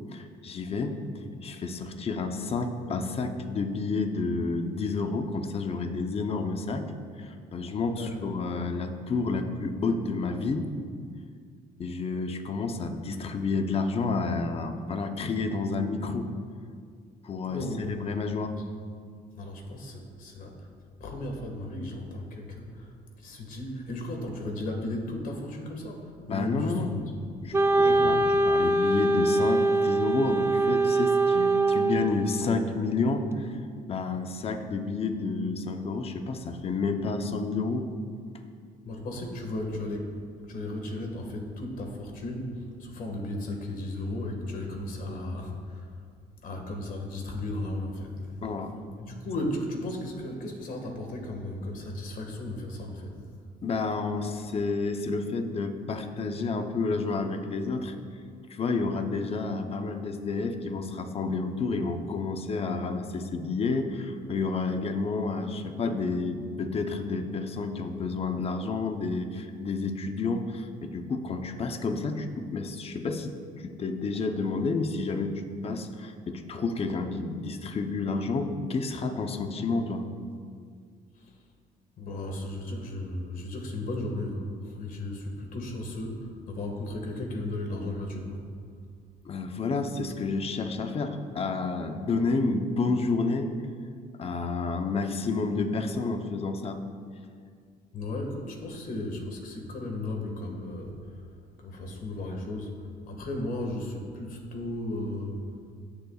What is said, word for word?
J'y vais, je fais sortir un sac un sac de billets de dix euros, comme ça j'aurai des énormes sacs. Bah, je monte sur euh, la tour la plus haute de ma ville et je, je commence à distribuer de l'argent, à, à- voilà, crier dans un micro pour euh, Oh, célébrer ma joie. alors je pense que c'est c'est la première fois de ma vie que j'entends quelqu'un qui se dit. Et du coup, attends, tu vas dilapider toute ta fortune comme ça? Bah Ou non, non, juste non, une. je, je, par- je parlais de billets de cinq dix euros. En fait, tu sais, si tu, tu gagnes cinq millions, bah, un sac de billets de cinq euros, je sais pas, ça fait même pas cent mille euros. Moi, je pensais que tu, vas- tu allais, tu allais retirer en fait toute ta fortune sous forme de billets de cinq et dix euros et que tu allais commencer à, à, comme ça, la distribuer dans la rue en fait. Voilà. Du coup, euh, tu, tu penses qu'est-ce que, qu'est-ce que ça va t'apporter comme, comme satisfaction de faire ça en fait? Ben, c'est, c'est le fait de partager un peu la joie avec les autres. Tu vois, il y aura déjà pas mal d'S D F qui vont se rassembler autour, ils vont commencer à ramasser ces billets. Il y aura également, euh, je sais pas, des, peut-être des personnes qui ont besoin de l'argent, des, des étudiants. Et du coup, quand tu passes comme ça, tu, mais je sais pas si tu t'es déjà demandé, mais si jamais tu passes et tu trouves quelqu'un qui distribue l'argent, quel sera ton sentiment, toi? Bah, ça, je veux dire que, je, je veux dire que c'est une bonne journée, hein, et que je suis plutôt chanceux d'avoir rencontré quelqu'un qui veut me donner de l'argent gratuitement. Ben voilà, c'est ce que je cherche à faire, à donner une bonne journée à un maximum de personnes en faisant ça. Ouais, écoute, je pense que c'est, je pense que c'est quand même noble comme, euh, comme façon de voir les choses. Après, moi, je suis plutôt,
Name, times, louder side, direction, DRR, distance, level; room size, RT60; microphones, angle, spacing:
voice 1, 0.1-1.0 1.4-6.9 7.2-10.7 11.8-16.3 17.2-18.6 26.3-26.9 27.4-33.6 33.9-37.8 48.4-48.8 53.6-57.9 58.5-73.3 73.6-80.0 89.2-93.5 94.2-96.8, left 3 dB, 35° left, 6 dB, 0.8 m, -30 dB
voice 2, 17.5-18.3 19.3-20.7 21.0-22.9 23.2-27.2 27.8-28.2 38.9-40.1 40.5-45.9 46.4-48.1 49.0-53.1 81.2-81.4 82.0-88.4 97.9-101.2 101.6-105.4, left 1 dB, 55° left, 2 dB, 1.7 m, -35 dB
Wind instrument woodwind instrument, 27.5-32.6, right 2 dB, 15° right, 0.4 m, -23 dB
16.0 x 6.9 x 2.4 m, 2.1 s
cardioid pair, 110°, 17 cm